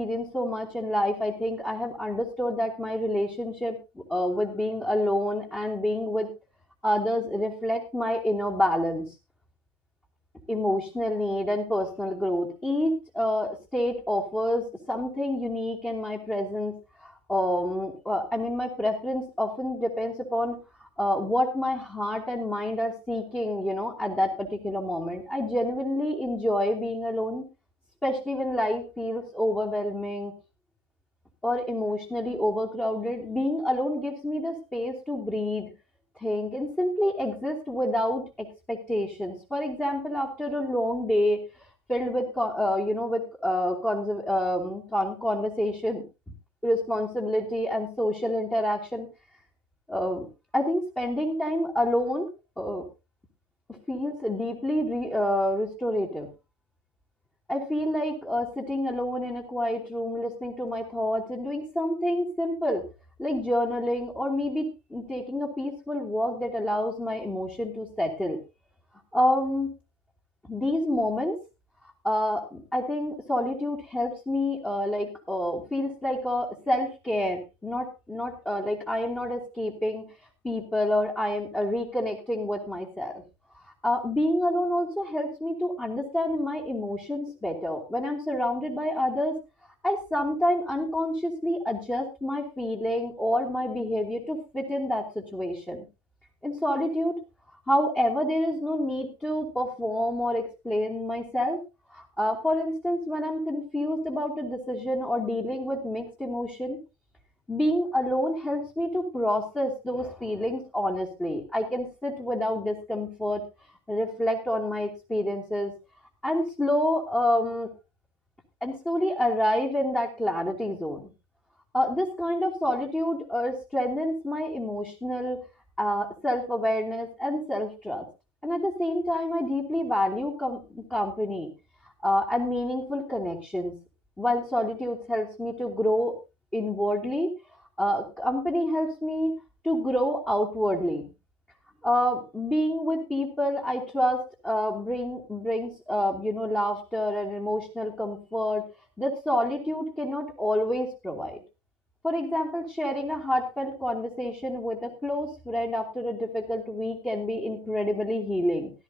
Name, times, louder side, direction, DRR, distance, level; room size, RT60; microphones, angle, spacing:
voice 1, 0.0-6.3 6.8-9.0 10.5-16.8 17.0-27.4 28.0-30.3 31.4-35.7 36.2-41.4 41.9-46.0 46.6-49.1 49.9-50.3 50.5-52.3 52.6-52.8 53.7-56.3 57.5-62.8 63.2-68.4 69.1-69.7 70.5-71.4 72.0-80.0 80.4-83.2 83.8-89.3 89.8-95.9 96.4-97.2 97.7-101.6 101.9-106.8 107.5-113.4 113.9-115.7 116.2-117.7 118.6-121.1 121.7-125.4 125.8-128.1 128.4-131.5 132.0-133.7 134.2-136.2 136.5-137.3 137.8-139.3 139.6-141.0 141.8-148.6 149.0-151.4 152.0-158.7, left 1 dB, 10° left, -4 dB, 2.9 m, -28 dB
16.5 x 12.5 x 2.8 m, 0.28 s
figure-of-eight pair, 80°, 14 cm